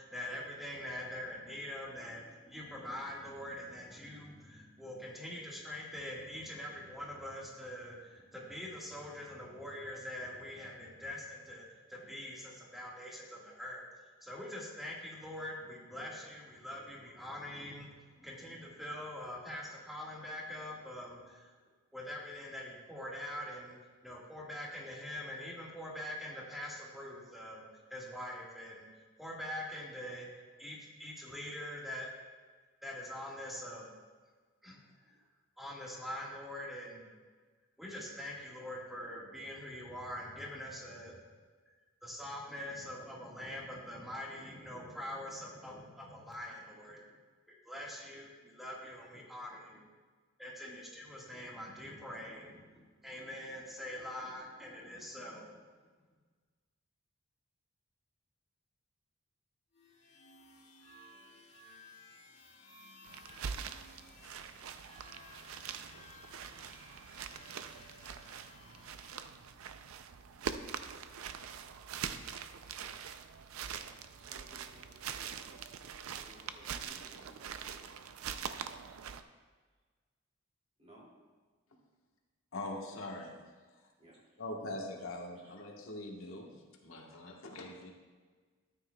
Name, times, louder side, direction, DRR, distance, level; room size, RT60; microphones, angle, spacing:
voice 1, 0.0-13.8 14.2-17.9 18.2-21.5 21.9-23.8 24.0-30.3 30.6-32.1 32.8-33.9 34.6-34.8 35.6-37.1 37.8-41.2 42.0-47.0 47.5-49.9 50.4-55.5, left 1 dB, ahead, -4 dB, 1.6 m, -44 dB
sound 1, 59.7-69.3, left 2 dB, 55° left, 2.1 m, -57 dB
sound 2, 63.0-79.2, right 7 dB, 85° right, 0.5 m, -44 dB
voice 2, 74.1-78.0 80.8-81.1 84.0-84.4 85.4-85.5, equal, 30° right, -4 dB, 2.8 m, -60 dB
voice 3, 82.5-83.3 84.4-87.9, left 2 dB, 75° left, 0 dB, 1.3 m, -42 dB
13.5 x 9.1 x 2.3 m, 1.5 s
head